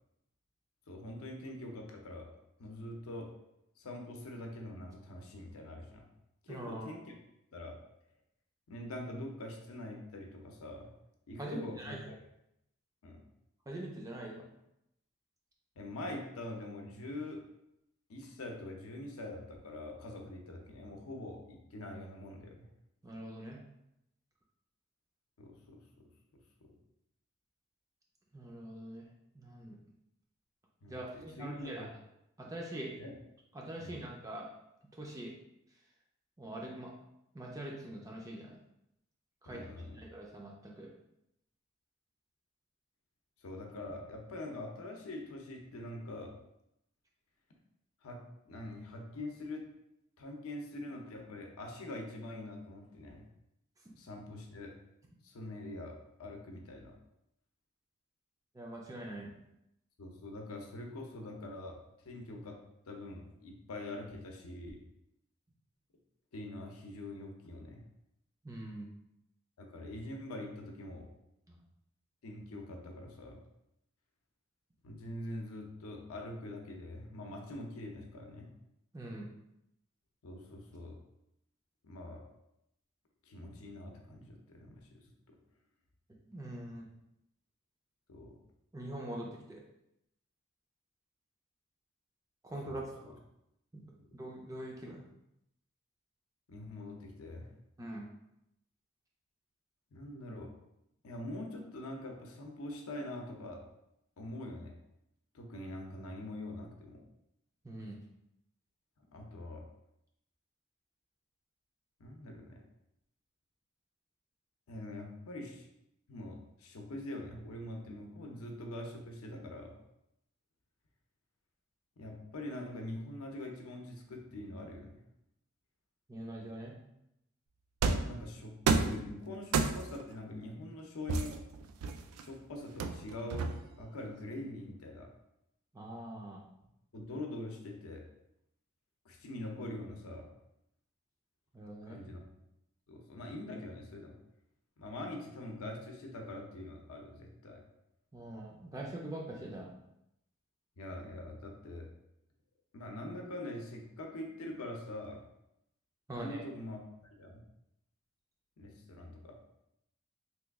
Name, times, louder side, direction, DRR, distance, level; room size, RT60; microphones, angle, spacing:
voice 1, 0.9-2.3 2.6-3.3 3.8-6.1 6.4-7.1 7.5-7.8 8.7-10.9 11.3-12.2 13.0-13.2 15.8-17.4 18.1-22.7 25.4-26.1 26.6-26.7 30.8-31.9 33.0-33.1 33.8-34.0 39.5-40.0 43.4-46.3 48.0-49.7 50.2-53.2 54.0-54.7 55.2-56.9 60.0-61.8 62.1-62.6 62.9-64.8 66.3-67.8 69.6-71.1 72.2-73.4 74.8-78.5 80.2-81.0 81.8-82.2 83.2-85.0 88.1-88.4 92.6-93.2 96.5-97.5 99.9-100.5 101.0-103.6 104.2-104.7 105.3-107.0 109.1-109.6 112.0-112.6 114.7-115.7 116.1-119.8 122.0-125.0 127.8-131.4 132.2-133.5 133.8-135.1 136.9-138.0 139.0-140.3 141.8-142.2 142.9-144.1 144.8-147.6 150.8-151.9 152.7-155.2 156.1-156.8 157.2-157.4 158.6-159.4, left 1 dB, 80° left, 2 dB, 0.6 m, -44 dB
voice 2, 6.5-6.9 11.4-12.1 13.7-14.4 23.0-23.6 28.3-29.1 29.3-29.8 30.9-31.9 32.4-33.0 33.5-34.5 34.9-35.3 36.4-36.9 37.3-38.6 39.4-39.7 39.9-40.9 53.9-54.0 58.5-59.3 68.4-68.9 78.9-79.3 86.3-86.9 88.7-89.6 92.4-93.2 93.7-93.8 94.1-95.1 97.8-98.1 107.6-108.0 126.1-126.7 135.7-136.4 141.5-142.0 148.1-149.7 156.1-156.4, right 1 dB, 15° right, -1 dB, 0.4 m, -43 dB
sound 1, 127.8-128.2 128.7-129.0 129.5-130.0 131.1-132.2 132.8-133.8, right 4 dB, 90° right, 0.3 m, -30 dB
3.0 x 2.3 x 3.4 m, 0.82 s
head